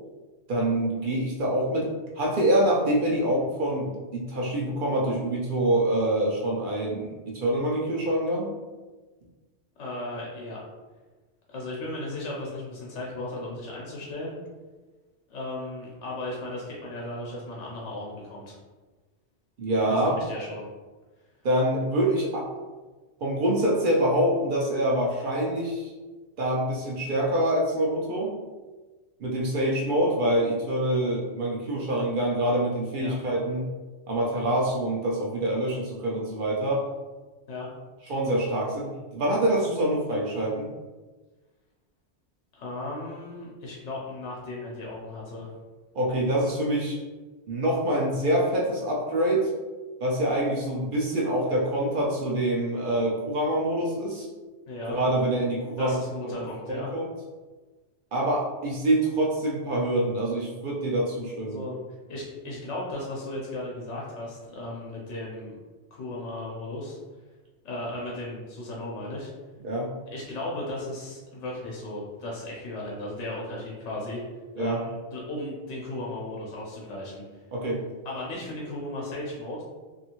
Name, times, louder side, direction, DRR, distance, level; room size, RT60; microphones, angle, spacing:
voice 1, 0.5-1.9 2.2-8.5 19.6-20.2 21.4-22.5 23.2-25.9 26.4-28.3 29.2-33.7 34.1-36.8 38.1-40.7 46.0-47.0 47.5-49.5 50.0-54.3 54.9-56.0 56.2-57.1 58.1-61.6 69.6-69.9 74.6-74.8 77.5-77.8, right 1 dB, 55° right, -3 dB, 0.6 m, -25 dB
voice 2, 9.8-10.6 11.5-14.3 15.3-18.6 19.9-20.6 33.0-33.2 37.5-37.7 42.5-45.5 54.7-55.0 55.8-56.9 61.5-61.8 62.1-65.6 65.9-67.0 67.6-69.3 70.1-74.2 74.5-77.4 78.0-79.6, left 1 dB, 85° left, -3 dB, 1.0 m, -36 dB
2.7 x 2.5 x 2.8 m, 1.3 s
omnidirectional pair, 1.2 m